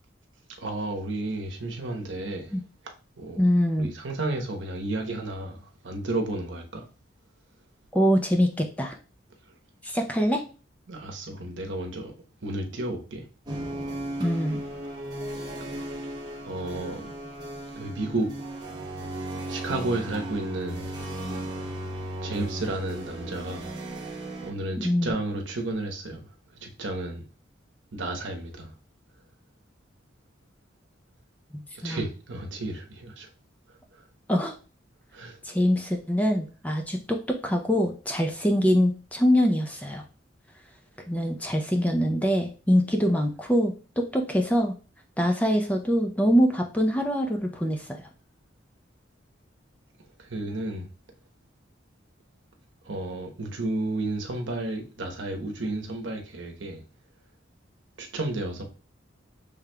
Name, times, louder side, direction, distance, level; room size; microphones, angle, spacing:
voice 1, 0.6-2.5 3.2-3.4 3.8-6.8 10.9-12.1 12.4-13.2 15.6-15.9 16.4-17.1 17.7-18.3 19.5-20.9 22.2-23.7 24.4-26.2 26.6-27.2 27.9-28.7 31.7-33.3 33.9-34.0 35.1-35.4 50.2-50.9 52.8-56.8 58.0-58.6, right 2 dB, 75° right, 1.0 m, -32 dB
voice 2, 3.4-3.9 7.9-9.0 9.8-10.4 14.2-14.6 24.8-25.2 31.5-32.0 34.3-34.6 35.4-40.0 41.1-44.7 45.2-48.0, equal, 10° left, 0.5 m, -24 dB
sound 1, 13.5-24.5, right 1 dB, 20° right, 1.1 m, -36 dB
6.6 x 3.5 x 2.2 m
head